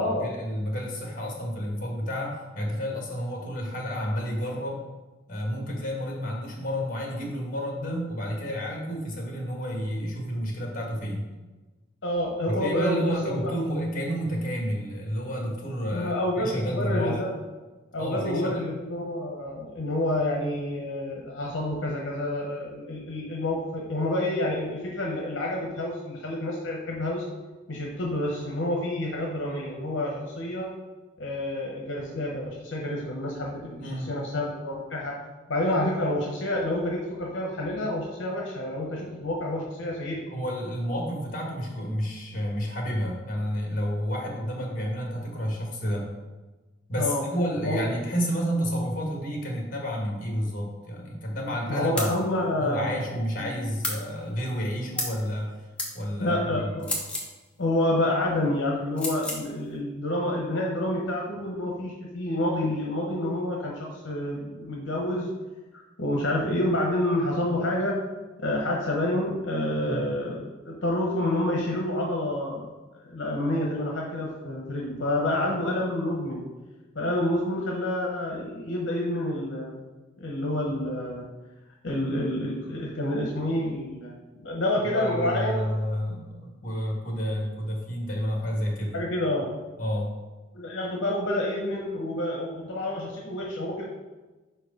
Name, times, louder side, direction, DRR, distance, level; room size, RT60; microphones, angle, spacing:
voice 1, 0.0-4.8 5.3-11.2 12.5-17.2 18.0-18.7 33.8-34.1 40.3-46.0 46.9-52.1 52.6-55.5 55.9-56.8 69.8-70.1 75.4-75.5 84.8-89.0 89.8-90.1, equal, 40° left, 0 dB, 1.5 m, -30 dB
voice 2, 12.0-13.4 15.9-17.3 17.9-27.2 27.7-30.7 31.2-35.2 35.5-40.2 47.0-47.2 47.6-47.8 51.7-52.9 53.4-53.6 56.2-56.9 57.6-65.3 65.7-67.9 68.4-72.7 73.1-76.5 76.9-79.8 80.2-81.2 81.8-84.1 84.4-85.6 88.9-89.6 90.5-93.8, left 1 dB, 70° left, -2 dB, 1.0 m, -28 dB
sound 1, 52.0-52.1 53.8-54.0 55.0-55.2 55.8-55.9 56.8-57.3 59.0-59.4, left 1 dB, 5° left, 0.9 m, -30 dB
5.1 x 4.6 x 5.2 m, 1.2 s
head